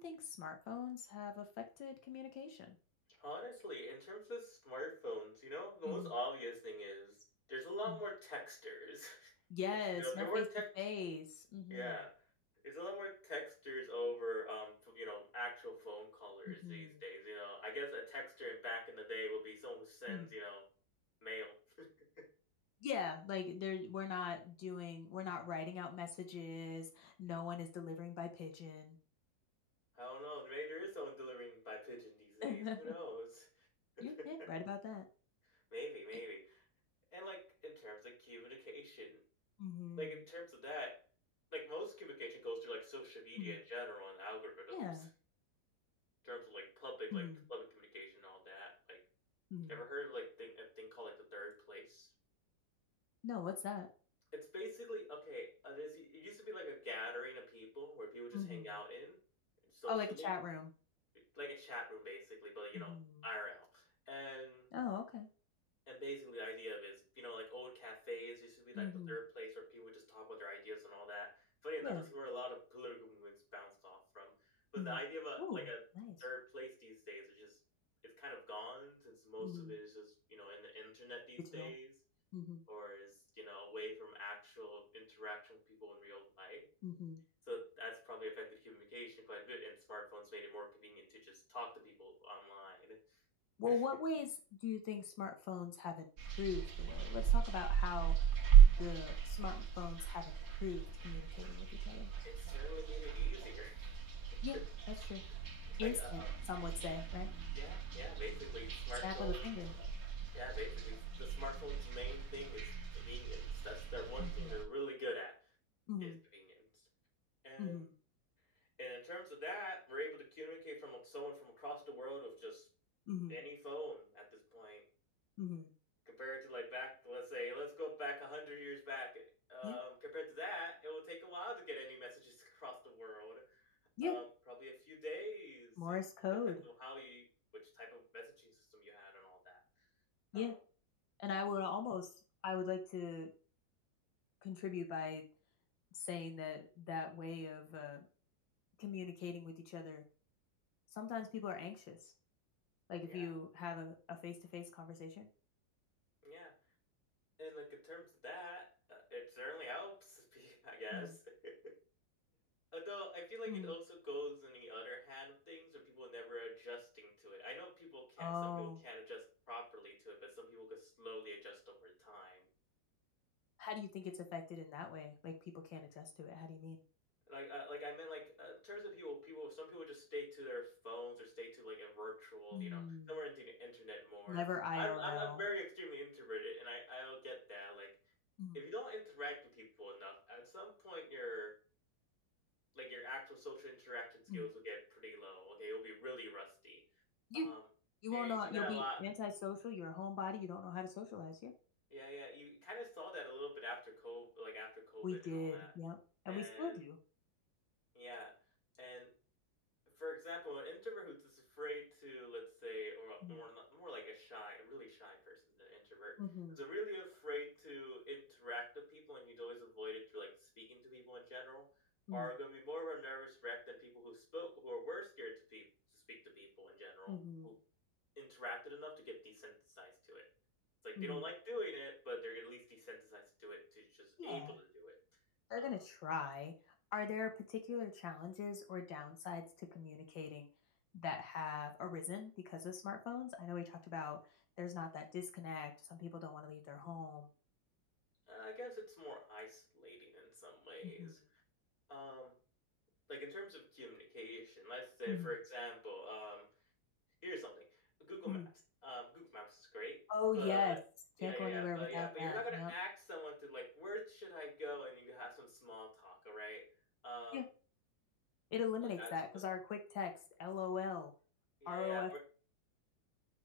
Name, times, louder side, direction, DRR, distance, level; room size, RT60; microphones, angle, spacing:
voice 1, 0.0-2.8 5.9-6.1 7.9-8.0 9.5-10.5 10.8-11.9 16.5-17.0 20.1-20.3 22.8-29.0 32.4-32.9 34.0-35.0 39.6-40.1 43.4-43.6 44.7-45.1 47.1-47.4 49.5-49.8 53.2-53.9 58.3-58.7 59.9-60.7 62.7-63.2 64.7-65.3 68.8-69.2 71.8-72.1 74.8-75.0 75.4-75.7 76.0-76.2 79.4-79.7 81.5-81.7 82.3-82.6 86.8-87.2 93.6-96.1 96.4-98.2 98.7-102.1 104.4-104.6 105.1-105.2 105.8-106.2 106.5-107.3 109.0-109.7 114.2-114.5 115.9-116.2 117.6-117.9 123.1-123.4 125.4-125.7 129.6-129.8 134.0-134.2 135.8-136.6 140.3-140.5 141.2-142.1 142.4-143.3 144.4-145.2 145.9-148.1 148.8-150.0 150.9-152.1 152.9-155.3 160.9-161.1 163.5-163.7 168.2-168.8 173.6-175.3 175.6-176.8 182.5-183.1 184.3-185.4 188.4-188.6 194.3-194.5 197.3-197.5 198.0-201.5 205.0-206.0 206.3-207.0 213.2-213.4 216.2-216.6 222.1-222.3 227.1-227.6 231.0-231.2 234.2-234.5 235.5-236.5 236.9-240.5 240.9-244.2 244.6-247.3 250.8-251.2 255.1-255.3 258.3-258.5 260.1-260.8 261.2-262.7 267.3-267.4 268.5-270.1 270.4-271.1 271.7-272.2, left 7 dB, 85° left, 4 dB, 1.8 m, -42 dB
voice 2, 3.2-7.2 7.5-9.3 10.0-10.7 11.7-12.2 12.6-20.6 21.2-21.9 22.2-22.3 29.9-33.7 34.0-34.5 35.7-36.6 37.1-39.2 40.0-41.0 41.5-45.1 46.2-49.0 49.7-52.1 54.3-59.2 59.7-60.3 61.3-63.0 63.2-64.7 65.9-74.3 74.7-75.8 76.2-77.6 78.0-82.0 82.7-86.7 87.5-93.2 93.7-93.8 102.2-103.9 105.3-105.4 105.6-106.3 107.5-109.5 110.3-115.4 116.0-116.9 117.4-117.9 118.8-122.7 123.3-124.8 126.1-133.7 134.0-136.0 136.4-137.3 137.5-139.6 140.3-140.6 153.0-153.3 156.2-156.5 157.4-161.7 162.7-172.5 177.3-184.4 184.7-188.0 188.5-191.6 192.7-196.8 197.3-197.7 198.1-199.0 201.9-205.7 206.3-206.8 207.9-208.3 208.8-209.1 210.0-216.2 216.5-221.7 222.1-225.7 225.9-227.2 227.4-227.5 228.2-230.3 230.8-235.0 235.6-235.8 248.3-251.2 251.9-252.3 253.1-256.5 257.2-258.4 258.8-260.0 260.3-260.8 261.2-266.7 267.0-267.4 269.0-269.1 271.6-272.2, left 1 dB, 50° left, -1 dB, 4.0 m, -47 dB
sound 1, 96.2-114.6, right 8 dB, 55° right, 1.5 m, -35 dB
6.3 x 5.4 x 5.2 m, 0.37 s
omnidirectional pair, 2.0 m